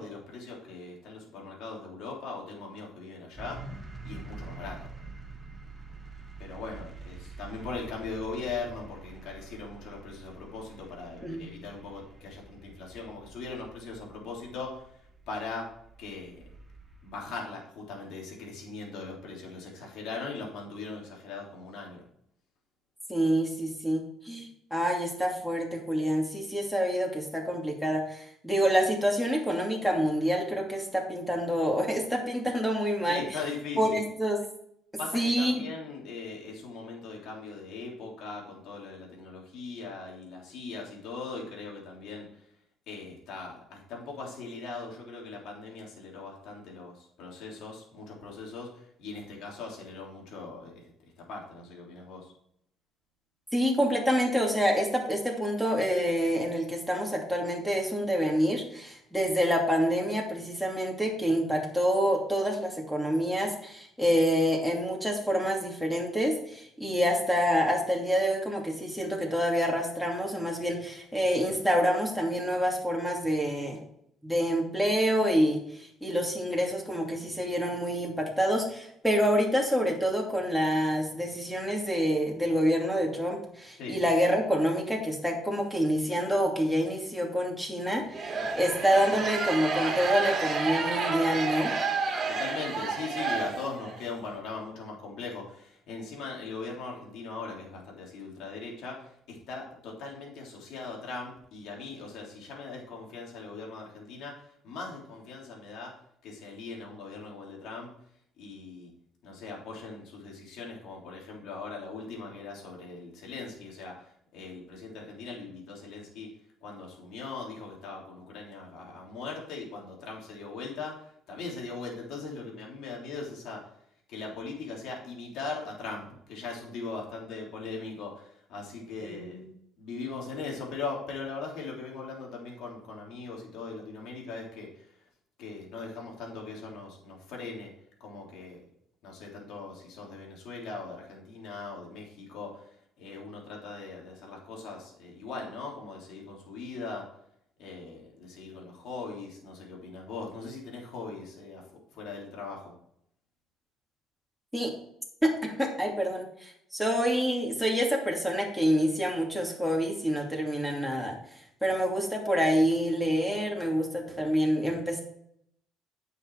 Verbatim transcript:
de los precios que están en los supermercados de Europa, o tengo amigos que viven allá y es mucho más barato. Pero bueno, es también por el cambio de gobierno, porque encarecieron mucho los precios a propósito para evitar un poco que haya tanta inflación, como que subieron los precios a propósito para que bajarla justamente ese crecimiento de los precios. Los exageraron y los mantuvieron exagerados como un año. Sí, sí, sí. Ay, está fuerte, Julián. Sí, sí he sabido que está complicada. Digo, la situación económica mundial creo que está pintando, está pintando muy Sí, mal está por difícil. estos. Pasa que Sí, también eh, es un momento de cambio de época con todo lo de la tecnología y las I As y todo, y creo que también eh, está, está un poco acelerado. Yo creo que la pandemia aceleró bastante los procesos, muchos procesos, y en este caso aceleró mucho eh, esta parte. No sé qué opinas vos. sí, completamente. O sea, esta- este punto eh, en el que estamos actualmente es un devenir desde la pandemia precisamente que impactó todas las economías eh, en muchas formas diferentes y hasta, hasta el día de hoy como que sí siento que todavía arrastramos o más bien eh, instauramos también nuevas formas de, de empleo y, y los ingresos como que sí se vieron muy impactados, pero ahorita sobre todo con las decisiones de- del gobierno de Trump y la Sí. guerra económica que está como que iniciando o que ya inició con China, está dándole como con toda la economía mundial, ¿no? Totalmente, sí, sí, a todos nos queda un panorama mucho más complejo. Encima, el gobierno argentino ahora, que es bastante así de ultraderecha, está totalmente asociado a Trump, y a mí, o sea, si ya me da desconfianza el gobierno de Argentina, más desconfianza me da que se alíen a un gobierno como el de Trump y, no sé, apoyen sus decisiones, como por ejemplo ahora la última que era sobre el Zelensky. O sea, el presidente de Argentina lo invitó a Zelensky cuando asumió, dijo que estaba con Ucrania a, a muerte, y cuando Trump se dio vuelta, también se dio vuelta. Entonces lo que me- a mí me da miedo es esa, que la política sea imitar a Trump, que ya es un tipo bastante polémico, así que vivimos en eso. Pero, pero la verdad es que lo que vengo hablando también con, con amigos y todo de Latinoamérica es que, que no dejamos tanto que eso nos, nos frene, como que, no sé, tanto si sos de Venezuela o de Argentina o de México, eh, uno trata de, de hacer las cosas eh, igual, ¿no? Como de seguir con su vida, eh, de seguir con los hobbies. No sé qué opinas vos, no sé si tenés hobbies eh, afu- fuera del trabajo. Sí, ay, perdón. Soy, soy esa persona que inicia muchos hobbies y no termina nada, pero me gusta por ahí leer, me gusta también empezar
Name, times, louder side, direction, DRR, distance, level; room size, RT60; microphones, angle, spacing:
voice 1, 0.0-3.7 4.0-4.9 6.4-15.0 15.3-16.4 17.0-22.0 33.0-34.0 35.0-42.4 42.9-50.8 51.2-52.3 83.8-84.0 92.3-107.9 108.4-108.9 109.2-116.3 116.6-123.7 124.1-129.4 129.8-134.9 135.4-137.7 138.0-138.6 139.0-142.7 143.0-147.1 147.6-151.6 151.9-152.7, left 4 dB, 75° left, -2 dB, 3.2 m, -40 dB
sound 1, 3.4-17.1, right 3 dB, 15° right, 2.0 m, -46 dB
voice 2, 23.1-33.2 33.8-34.4 35.1-35.6 53.5-73.8 74.2-91.7 129.0-129.5 154.5-154.7 155.2-161.2 161.6-165.0, equal, ahead, 0 dB, 2.6 m, -27 dB
sound 2, 88.1-94.0, right 4 dB, 45° right, 2.2 m, -30 dB
9.1 x 6.4 x 4.7 m, 0.71 s
cardioid pair, 115°, 0 cm